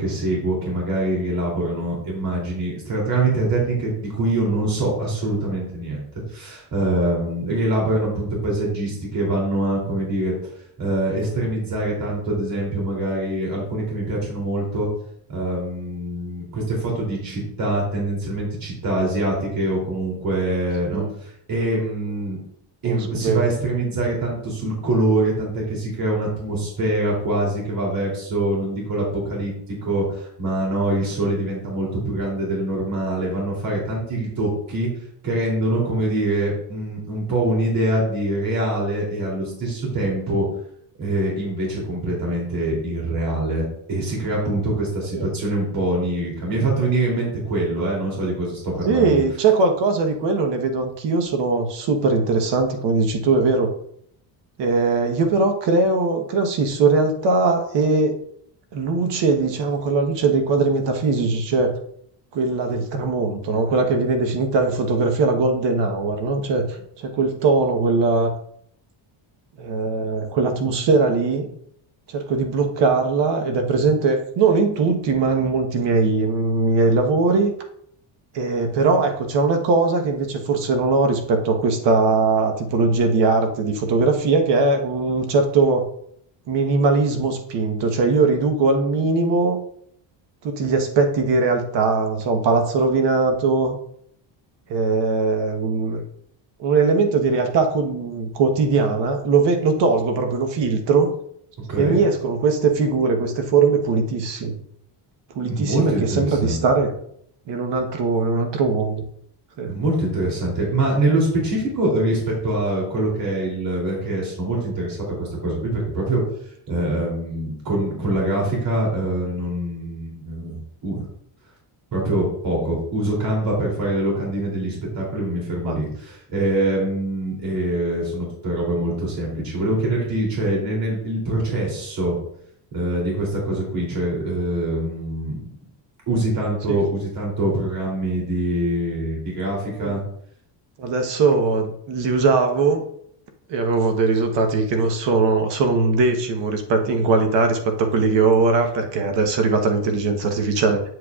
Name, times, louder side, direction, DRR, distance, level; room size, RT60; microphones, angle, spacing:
voice 1, 0.0-10.4 10.8-14.9 15.3-21.0 21.5-22.4 22.8-29.5 29.8-34.9 35.2-40.5 41.0-49.2 101.7-102.0 105.5-106.6 109.6-116.2 116.7-121.1 121.9-132.2 132.7-135.4 136.1-140.0, right 1 dB, 45° right, -2 dB, 3.0 m, -24 dB
voice 2, 22.8-23.4 45.1-45.2 48.8-53.7 54.6-58.1 58.7-61.8 62.3-66.6 67.0-68.3 69.6-71.5 72.1-77.5 78.3-85.8 86.5-89.6 90.4-93.7 94.7-96.0 96.6-101.1 101.8-104.6 105.3-106.9 107.5-109.0 109.6-109.7 125.7-125.8 136.7-136.8 139.8-140.0 140.8-142.9 143.5-150.8, right 3 dB, 60° right, 5 dB, 1.2 m, -20 dB
8.0 x 7.7 x 2.4 m, 0.68 s
cardioid pair, 155°, 47 cm